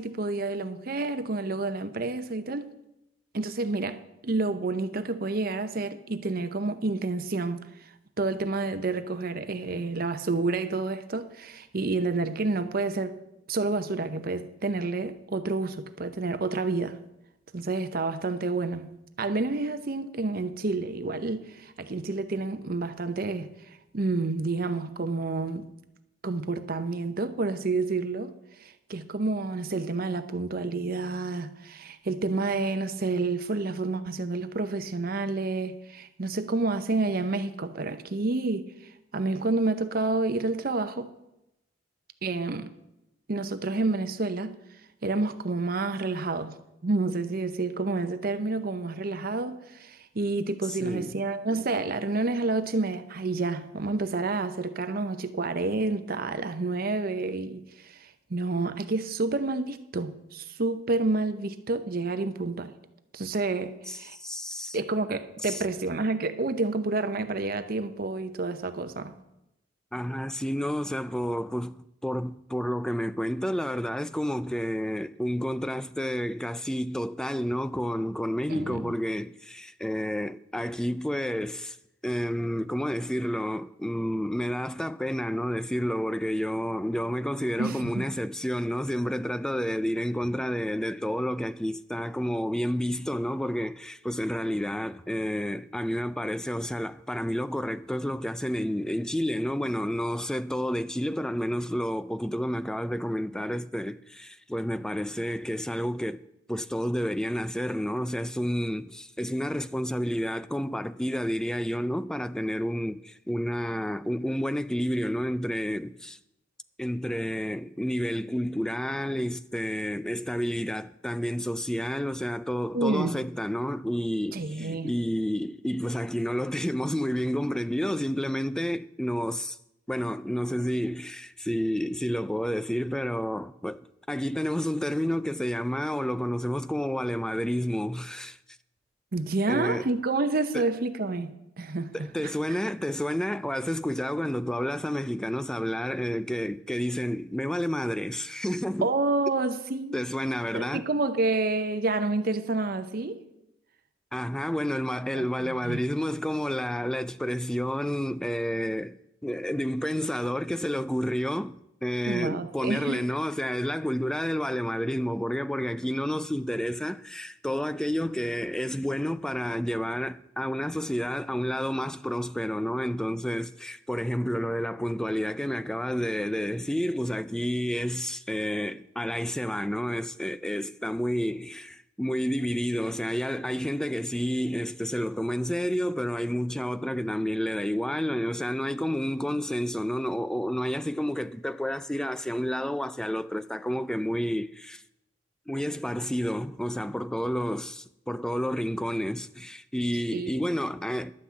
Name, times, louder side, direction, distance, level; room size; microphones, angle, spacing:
voice 1, 0.0-2.7 3.3-7.6 8.2-13.2 13.5-17.0 17.5-18.9 19.2-25.7 26.2-28.3 28.6-41.1 42.2-42.7 43.3-44.6 45.0-62.7 63.1-64.2 64.7-69.1 78.5-78.9 87.6-88.0 122.7-123.2 124.3-124.9 139.1-142.3 148.8-150.0 150.5-153.2 155.1-155.8 162.1-163.0 200.1-200.3, right 3 dB, 50° right, 0.7 m, -29 dB
voice 2, 50.7-51.2 63.9-64.8 65.4-65.6 69.9-81.8 82.0-116.2 116.8-129.6 129.9-133.8 134.1-138.4 139.5-139.9 140.5-140.7 141.9-148.9 149.9-150.8 154.1-158.9 159.2-194.8 195.5-201.1, equal, 5° left, 0.3 m, -30 dB
11.5 x 6.0 x 8.4 m
head